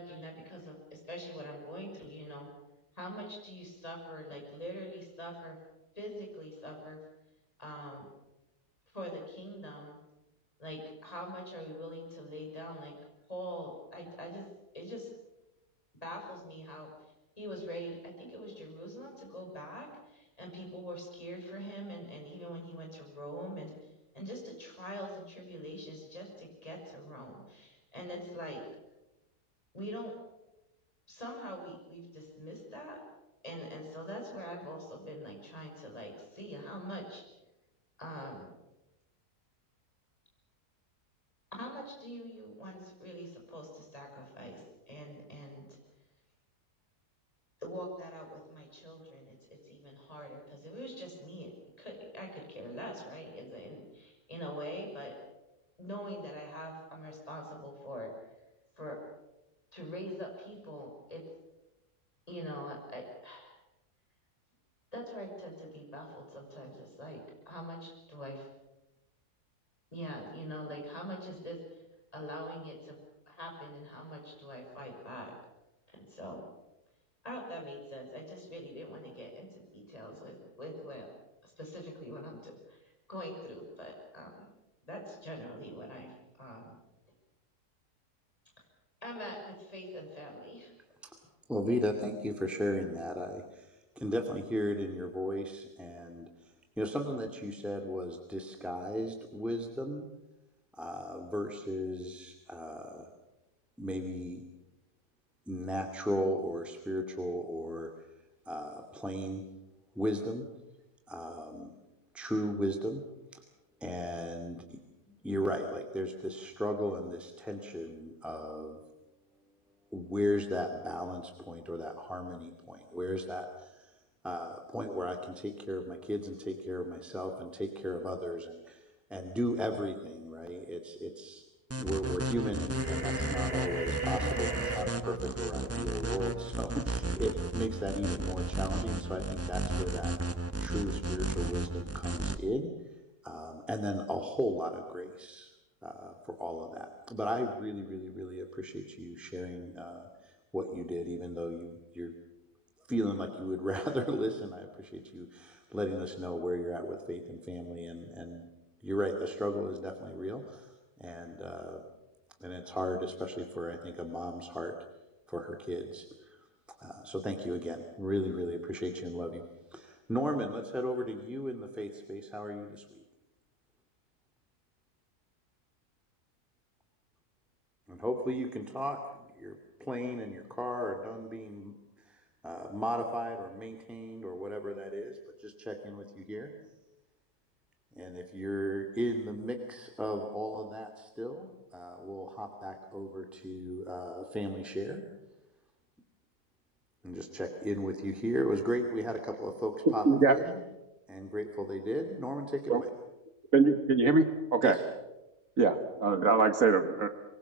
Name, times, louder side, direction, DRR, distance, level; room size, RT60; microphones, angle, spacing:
voice 1, 0.0-2.5 2.9-5.6 6.0-7.0 7.6-8.1 8.9-10.0 10.6-12.9 13.3-14.4 14.7-15.1 15.9-16.9 17.4-28.6 29.7-30.1 31.1-33.0 33.4-37.2 38.0-38.5 41.5-45.8 47.6-51.5 51.8-55.1 55.8-58.1 58.8-59.0 59.7-61.2 62.3-63.6 64.9-67.2 67.4-68.5 69.9-71.8 72.1-73.0 73.3-75.3 75.9-76.4 77.2-81.1 81.4-84.4 84.8-86.8 89.0-90.7, equal, 20° left, 0 dB, 6.2 m, -44 dB
voice 2, 91.5-96.3 96.8-100.1 100.7-103.1 103.8-104.5 105.5-107.9 108.5-109.4 110.0-110.5 111.1-111.7 112.1-113.0 113.3-113.4 113.8-114.8 115.1-118.8 119.9-123.9 124.2-131.4 131.8-140.1 140.6-142.7 143.2-145.5 145.8-152.1 152.9-158.5 158.8-161.8 162.4-164.7 165.3-166.4 166.8-169.4 169.7-173.0 177.9-186.5 187.9-195.0 197.0-200.6 201.1-202.9 204.6-204.8, equal, ahead, 3 dB, 2.3 m, -36 dB
sound 1, 131.7-142.4, right 1 dB, 15° right, 0.4 m, -34 dB
sound 2, 132.7-134.8, right 3 dB, 85° right, 6.9 m, -36 dB
voice 3, 200.0-200.3 202.7-202.8 203.5-204.3 204.5-204.8 205.6-207.1, right 4 dB, 55° right, 9 dB, 1.9 m, -24 dB
25.5 x 21.5 x 7.3 m, 0.95 s
omnidirectional pair, 1.7 m